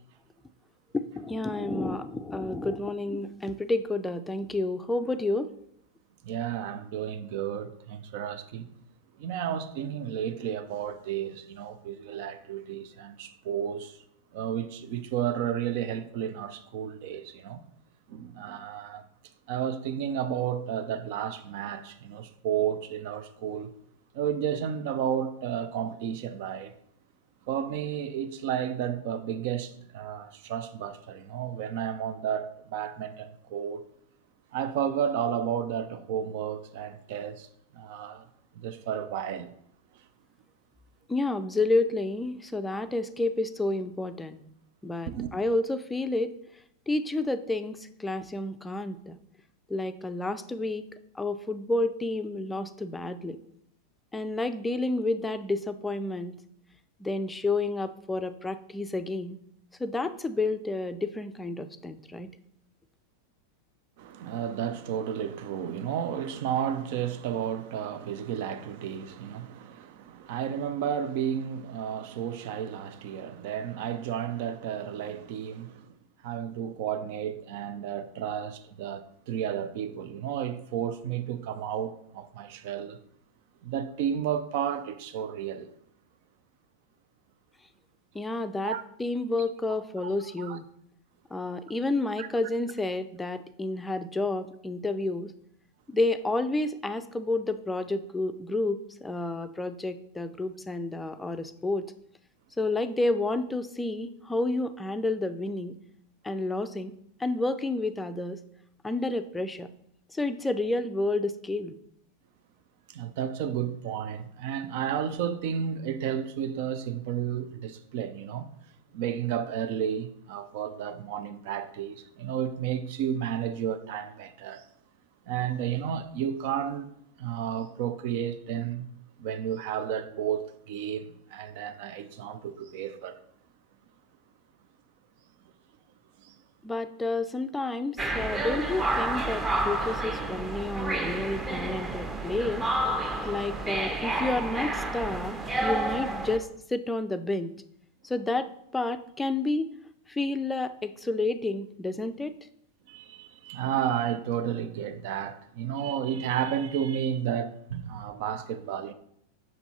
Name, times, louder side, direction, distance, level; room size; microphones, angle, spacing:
voice 1, 0.9-5.5 41.1-44.4 44.8-46.3 46.9-49.2 49.7-50.8 51.2-53.4 54.1-56.3 57.0-59.4 59.8-62.3 88.1-90.6 91.3-95.3 95.9-101.9 102.6-105.7 106.2-106.9 107.2-108.4 108.8-109.7 110.1-111.8 136.6-142.7 143.2-147.5 148.0-149.7 150.1-152.3, left 2 dB, 10° left, 0.5 m, -30 dB
voice 2, 6.2-8.7 9.2-14.0 14.3-17.7 18.1-19.0 19.5-23.7 24.1-26.7 27.5-33.8 34.5-37.5 37.7-38.3 38.6-39.5 45.1-45.3 64.0-75.9 76.2-83.0 83.6-85.7 88.6-88.8 90.2-90.6 92.2-92.3 112.9-118.5 118.9-124.7 125.3-126.9 127.2-128.9 129.2-133.2 136.2-136.3 152.9-158.9, right 9 dB, 50° right, 0.6 m, -32 dB
sound 1, 138.0-146.4, right 2 dB, 15° right, 0.8 m, -30 dB
6.9 x 6.0 x 4.2 m
figure-of-eight pair, 90°, 0 cm